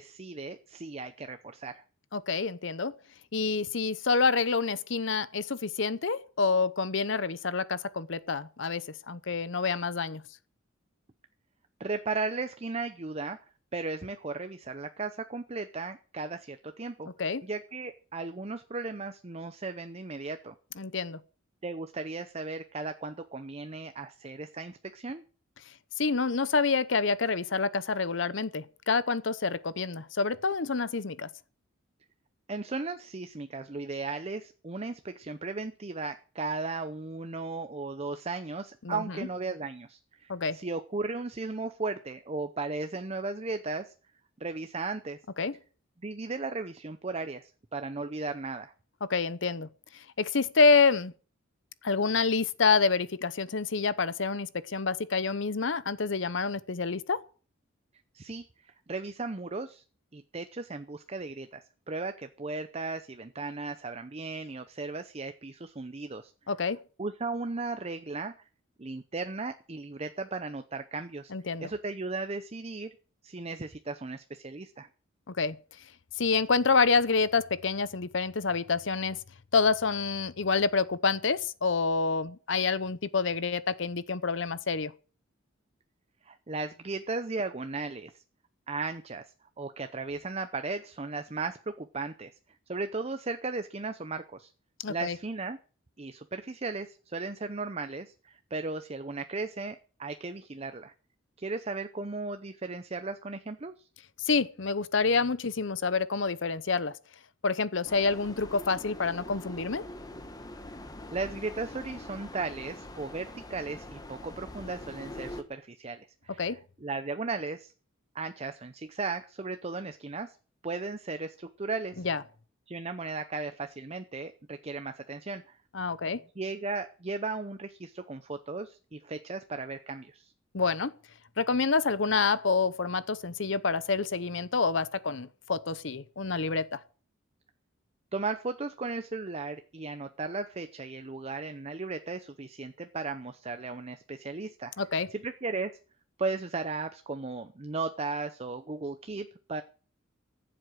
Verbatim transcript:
decide si hay que reforzar. Okey, entiendo. Y si solo arreglo una esquina, ¿es suficiente o conviene revisar la casa completa a veces, aunque no vea más daños? Reparar la esquina ayuda, pero es mejor revisar la casa completa cada cierto tiempo, Okey, ya que algunos problemas no se ven de inmediato. entiendo. ¿Te gustaría saber cada cuánto conviene hacer esta inspección? Sí, no no sabía que había que revisar la casa regularmente. ¿Cada cuánto se recomienda? Sobre todo en zonas sísmicas. En zonas sísmicas, lo ideal es una inspección preventiva cada uno o dos años, aunque Ujú, no veas daños. okey, Si ocurre un sismo fuerte o aparecen nuevas grietas, revisa antes. okey, Divide la revisión por áreas para no olvidar nada. okey, entiendo. ¿Existe, mm, alguna lista de verificación sencilla para hacer una inspección básica yo misma antes de llamar a un especialista? Sí, revisa muros y techos en busca de grietas. Prueba que puertas y ventanas abran bien y observa si hay pisos hundidos. Okey, Usa una regla, linterna y libreta para anotar cambios. entiendo. Eso te ayuda a decidir si necesitas un especialista. Okey. Si encuentro varias grietas pequeñas en diferentes habitaciones, ¿todas son igual de preocupantes o hay algún tipo de grieta que indique un problema serio? Las grietas diagonales, anchas o que atraviesan la pared son las más preocupantes, sobre todo cerca de esquinas o marcos. Las Okey, finas y superficiales suelen ser normales, pero si alguna crece, hay que vigilarla. ¿Quieres saber cómo diferenciarlas con ejemplos? sí, me gustaría muchísimo saber cómo diferenciarlas. Por ejemplo, si hay algún truco fácil para no confundirme. Las grietas horizontales o verticales y poco profundas suelen ser superficiales. Okey, Las diagonales, anchas o en zigzag, sobre todo en esquinas, pueden ser estructurales. ya. Si una moneda cabe fácilmente, requiere más atención. Ah, okey. Llega- lleva un registro con fotos y fechas para ver cambios. Bueno, ¿recomiendas alguna app o formato sencillo para hacer el seguimiento o basta con fotos y una libreta? Tomar fotos con el celular y anotar la fecha y el lugar en una libreta es suficiente para mostrarle a un especialista. Okey, Si prefieres, puedes usar apps como Notas o Google Keep para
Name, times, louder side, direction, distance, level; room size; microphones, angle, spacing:
voice 1, 0.0-1.8 11.8-13.4 13.7-17.1 17.4-20.5 21.6-25.2 32.5-43.9 44.4-45.2 46.0-48.7 58.1-59.8 60.1-66.3 67.0-68.3 68.8-73.0 73.2-74.9 86.2-88.2 88.7-92.3 92.7-94.5 94.9-95.6 96.0-100.9 101.4-103.9 111.1-117.7 118.1-120.4 120.6-122.0 122.7-125.6 126.4-130.3 138.1-144.7 145.1-145.7 146.2-149.6, right 3 dB, 30° right, 0.7 m, -36 dB
voice 2, 2.1-2.9 3.3-10.2 17.2-17.4 20.8-21.2 26.0-31.3 38.8-39.3 40.3-40.6 45.4-45.5 49.0-49.7 49.9-51.1 51.8-57.2 66.5-66.8 71.3-71.7 75.3-75.6 76.2-79.2 79.5-84.9 94.8-95.2 104.2-106.9 107.4-109.8 116.4-116.6 122.0-122.2 125.7-126.2 130.5-130.9 131.4-136.8 144.8-145.1, left 4 dB, 65° left, 0.8 m, -27 dB
sound 1, 107.8-115.4, left 1 dB, 20° left, 1.3 m, -44 dB
14.5 x 7.8 x 7.9 m
head